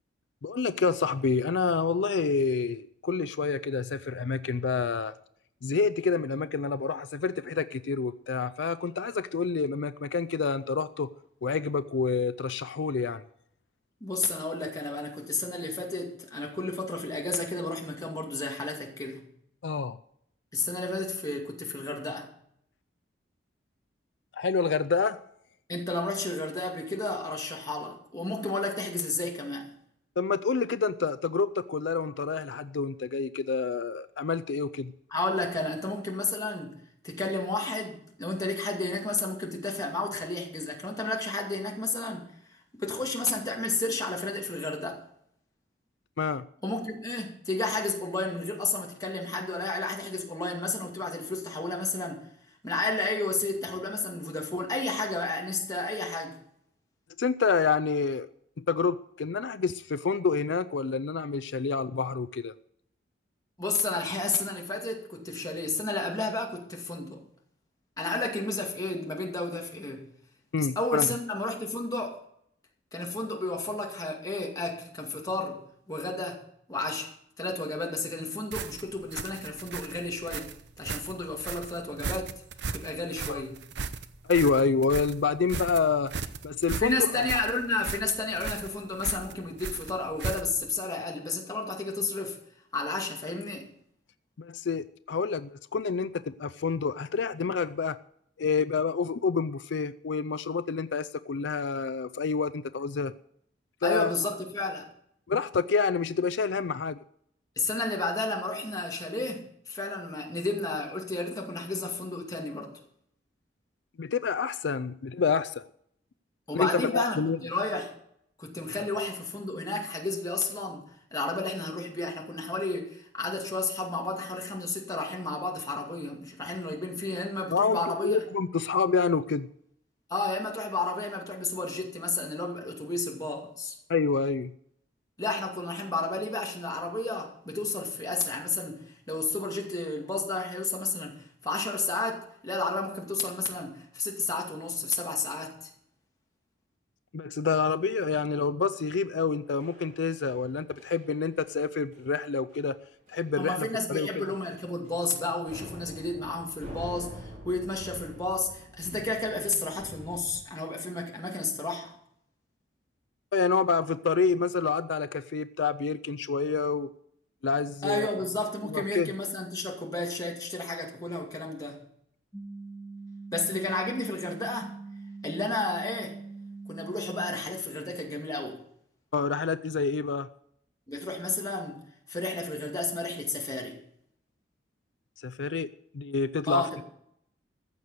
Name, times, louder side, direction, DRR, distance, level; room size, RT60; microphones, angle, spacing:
voice 1, 0.4-5.1 5.6-11.1 11.4-13.2 19.6-20.0 24.3-25.2 30.2-34.9 46.2-46.5 57.2-58.3 58.6-62.5 70.5-71.1 83.3-83.4 84.3-86.1 86.4-87.3 94.4-98.0 98.4-103.1 103.8-104.1 105.3-107.0 114.0-115.6 116.5-117.4 127.5-129.5 133.9-134.5 147.1-152.8 153.1-154.2 163.3-166.9 167.4-168.1 168.6-169.1 179.1-180.3 185.2-186.6, left 5 dB, 90° left, 15 dB, 0.5 m, -28 dB
voice 2, 14.0-19.2 20.5-22.3 25.7-29.7 35.1-36.7 37.0-45.0 46.6-52.2 52.6-56.4 63.6-67.2 68.0-70.1 70.6-72.2 72.9-76.4 76.7-77.1 77.4-82.3 82.7-83.6 86.8-92.4 92.7-93.7 103.8-104.9 107.6-112.7 116.5-117.9 118.4-120.8 121.1-128.2 130.1-133.8 135.2-145.7 153.4-161.9 167.8-171.8 173.3-174.7 175.2-176.2 176.7-178.6 180.9-181.8 182.1-183.8 186.5-186.8, left 3 dB, 20° left, 1 dB, 2.4 m, -32 dB
sound 1, 78.5-90.7, right 4 dB, 70° right, 0.8 m, -37 dB
sound 2, 149.6-150.5 150.8-151.1 151.4-151.6 151.9-152.1 152.5-152.6 153.1-153.4 153.7-153.8 154.3-155.1 155.5-160.4, equal, 50° right, 4.3 m, -46 dB
sound 3, 172.3-177.4, right 3 dB, 5° right, 1.4 m, -42 dB
15.0 x 6.6 x 8.1 m, 0.69 s
head